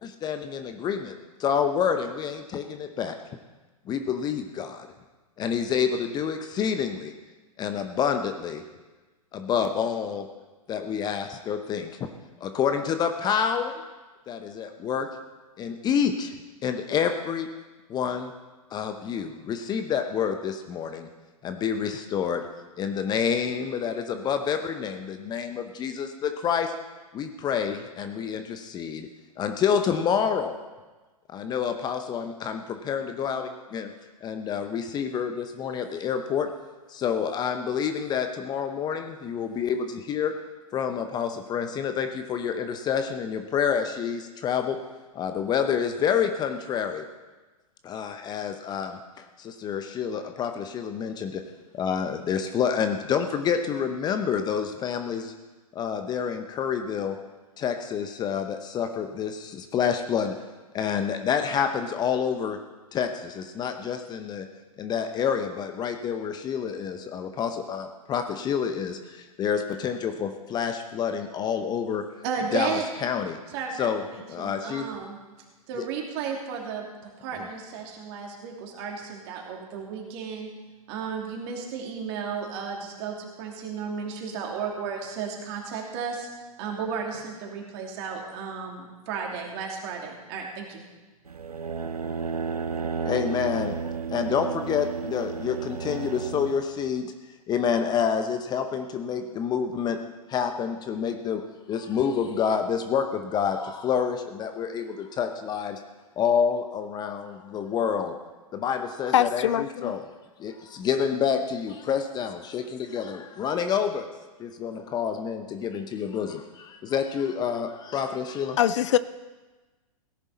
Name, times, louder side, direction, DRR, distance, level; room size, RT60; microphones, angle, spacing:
voice 1, 0.0-3.1 3.9-4.9 5.4-7.1 7.6-8.6 9.3-10.3 10.7-12.1 12.4-13.8 14.3-15.1 15.6-16.3 16.6-17.5 17.9-18.3 18.7-21.1 21.4-22.5 22.8-26.7 27.1-29.1 29.4-30.6 31.3-33.9 34.2-36.5 36.9-40.3 40.7-44.8 45.1-47.1 47.8-51.4 51.7-55.3 55.7-57.2 57.6-60.4 60.7-62.6 62.9-64.5 64.8-72.0 72.5-73.4 73.7-74.9 75.7-75.8 77.4-77.5 93.0-93.7 94.1-97.1 97.5-100.0 100.3-101.4 101.7-105.8 106.2-108.2 108.5-110.0 110.4-114.1 114.4-118.6, left 7 dB, 20° left, 7 dB, 0.8 m, -28 dB
voice 2, 72.2-72.8 73.5-75.2 75.7-80.5 80.9-86.3 86.6-90.8, right 6 dB, 45° right, 0 dB, 2.9 m, -34 dB
sound 1, 91.3-96.6, right 5 dB, 85° right, 0.7 m, -32 dB
voice 3, 109.1-109.9 118.6-119.0, left 11 dB, 55° left, 16 dB, 0.4 m, -22 dB
17.0 x 11.0 x 4.2 m, 1.2 s
figure-of-eight pair, 110°, 19 cm